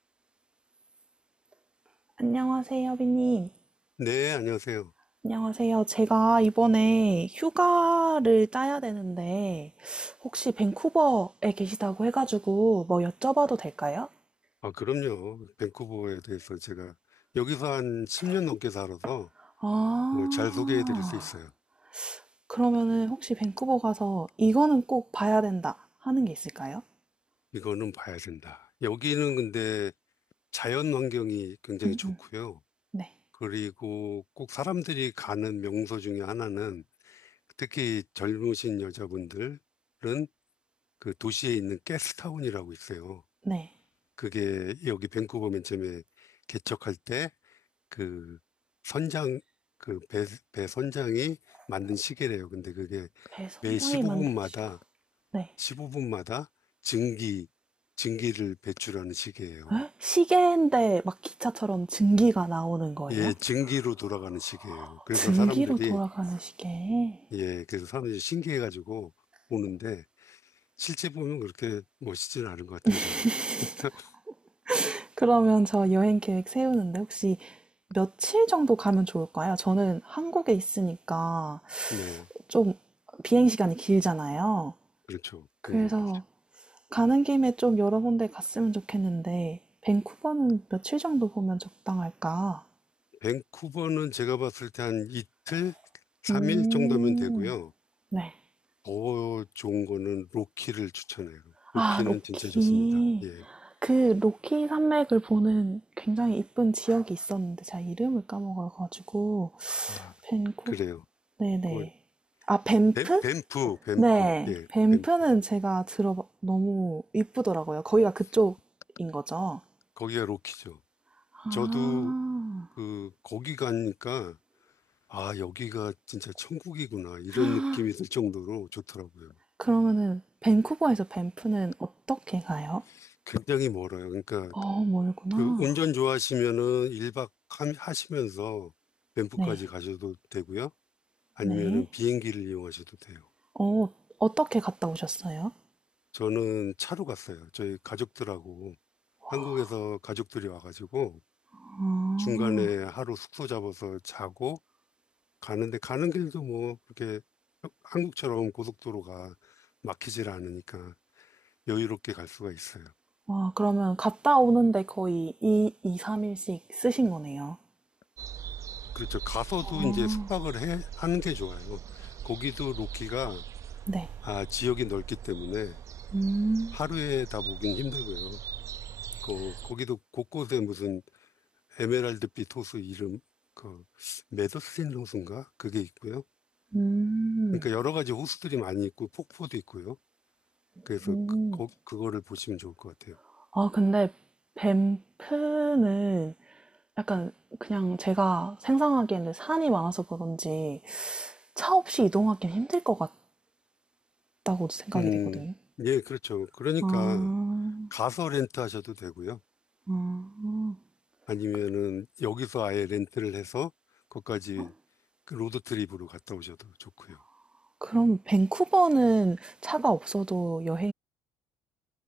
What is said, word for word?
안녕하세요, 비님. 네, 안녕하세요. 안녕하세요. 제가 이번에 휴가를 따야 되는데, 혹시 밴쿠버에 계시다고 해가지고, 뭐 여쭤봐도 될까요? 아, 그럼요. 밴쿠버에 대해서 제가 여기서 한 십 년 넘게 살아서 어, 잘 소개해 드릴 수 아, 있어요. 그러면은 혹시 밴쿠버 가서 이거는 꼭 봐야 된다 하는 게 있을까요? 이거는 봐야 된다. 여기는 근데 자연 환경이 굉장히 음, 음, 좋고요. 네. 그리고 꼭 사람들이 가는 명소 중에 하나는 특히 젊으신 여자분들은 그 도시에 있는 가스타운이라고 있어요. 네. 그게 여기 밴쿠버 맨 처음에 개척할 때 그 선장 그 배, 배 선장이 만든 시계래요. 근데 그게 배 매 선장이 만든 시계. 십오 분마다 네. 십오 분마다 증기 증기를 배출하는 시계예요. 에? 시계인데 막 기차처럼 증기가 나오는 거예요? 예, 증기로 돌아가는 시계예요. 그래서 증기로 사람들이 돌아가는 시계. 예, 그래서 사람들이 신기해가지고 보는데 실제 보면 그렇게 멋있지는 않은 것 같아요, 저는. 그러면 저 여행 계획 세우는데 혹시 며칠 정도 가면 좋을까요? 저는 한국에 있으니까 네, 좀 비행 시간이 길잖아요. 그렇죠. 그 그래서 가는 김에 좀 여러 군데 갔으면 좋겠는데 밴쿠버는 며칠 정도 보면 적당할까? 밴쿠버는 제가 봤을 때 한 이틀, 삼 일 정도면 음, 되고요. 네. 더 좋은 거는 로키를 추천해요. 아, 로키는 진짜 좋습니다. 로키. 예. 그 로키 산맥을 보는 굉장히 이쁜 지역이 있었는데 제가 이름을 까먹어가지고 아, 밴쿠 그래요. 어, 네네. 아, 밴- 밴프? 밴프, 밴프. 네, 예, 밴프. 밴프는 제가 들어 너무 이쁘더라고요. 거기가 그쪽인 거죠. 거기가 로키죠. 저도 아, 그 거기 가니까 아, 여기가 진짜 천국이구나. 이런 느낌이 들 정도로 좋더라고요. 그러면은 밴쿠버에서 밴프는 어떻게 가요? 굉장히 멀어요. 그러니까 어, 그 멀구나. 운전 좋아하시면은 일 박 하시면서 밴프까지 네, 가셔도 되고요. 아니면은 네. 비행기를 이용하셔도 돼요. 어, 어떻게 갔다 오셨어요? 저는 차로 갔어요. 저희 가족들하고 한국에서 가족들이 와가지고 아, 중간에 하루 숙소 잡아서 자고 가는데 가는 길도 뭐 그렇게 한국처럼 고속도로가 막히질 않으니까 여유롭게 갈 수가 있어요. 와, 그러면 갔다 오는데 거의 이, 이, 삼 일씩 쓰신 거네요. 그렇죠. 가서도 이제 아, 숙박을 해, 하는 게 좋아요. 거기도 로키가 네. 아, 지역이 넓기 때문에 음, 하루에 다 보긴 힘들고요. 그, 거기도 곳곳에 무슨 에메랄드빛 호수 이름, 그, 메더슨 호수인가? 그게 있고요. 음, 그러니까 여러 가지 호수들이 많이 있고, 폭포도 있고요. 그래서 그, 음. 거- 그거를 보시면 좋을 것 같아요. 아, 근데 밴프는 약간 그냥 제가 생각하기에는 산이 많아서 그런지 차 없이 이동하기는 힘들 것 같다고 생각이 음, 되거든요. 예, 그렇죠. 그러니까 아, 가서 렌트하셔도 되고요. 아, 아니면은 여기서 아예 렌트를 해서 거기까지 그 로드 트립으로 갔다 오셔도 좋고요. 그럼 밴쿠버는 차가 없어도 여행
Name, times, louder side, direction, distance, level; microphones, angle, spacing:
voice 1, 2.2-3.5 5.2-14.1 19.6-21.2 21.9-22.2 22.5-25.8 26.0-26.8 31.8-32.2 32.9-33.1 43.4-43.7 53.3-54.3 55.3-55.5 59.7-63.3 64.7-67.2 72.8-73.8 74.7-77.6 77.9-82.2 82.5-82.8 83.2-84.7 85.7-86.2 86.9-92.6 96.3-97.5 98.1-98.3 101.7-102.2 102.5-110.7 111.4-111.9 112.5-113.2 114.0-118.6 119.0-119.6 121.3-122.7 127.3-127.8 129.6-132.8 134.5-135.7 139.4-139.6 141.4-141.8 143.6-143.9 144.2-145.5 149.2-149.5 151.6-152.7 163.3-167.6 169.7-170.3 173.9-174.1 176.1-176.8 186.7-187.7 191.0-191.6 193.5-194.1 194.6-196.3 197.0-197.3 197.6-203.1 204.5-205.1 205.4-205.5 206.8-207.9 209.9-210.8 214.6-214.7 217.8-220.9, right 3 dB, 15° right, 3.7 m, -26 dB
voice 2, 4.0-4.9 14.6-16.9 17.3-19.3 20.1-21.5 27.5-29.9 30.5-32.6 33.4-39.6 40.0-40.3 41.0-43.2 44.2-47.3 47.9-48.4 48.8-49.4 49.8-51.4 51.7-54.8 55.6-56.5 56.8-57.5 58.0-59.7 63.1-66.0 67.3-69.1 69.5-70.4 70.8-73.1 73.8-74.1 81.9-82.3 85.1-85.9 93.2-95.8 96.2-97.7 98.8-101.4 101.7-103.4 109.7-110.1 110.7-111.0 111.7-111.9 113.0-114.7 114.9-115.0 120.0-120.8 121.5-122.1 122.8-124.4 125.1-129.3 132.9-134.5 135.4-138.7 139.2-140.7 141.4-143.2 146.1-148.7 149.3-151.2 152.2-154.6 155.4-157.2 157.8-161.3 161.7-162.9 168.9-173.4 174.2-175.8 176.7-178.4 179.2-181.0 181.7-183.2 183.6-186.2 187.6-190.0 190.9-191.2 191.6-193.2 204.9-205.4 205.8-207.3 207.9-209.4 211.3-213.7 214.1-214.7 215.3-217.2, left 9 dB, 40° left, 2.4 m, -32 dB
sound 1, 168.2-179.7, right 9 dB, 40° right, 5.7 m, -40 dB
cardioid pair, 130°, 8 cm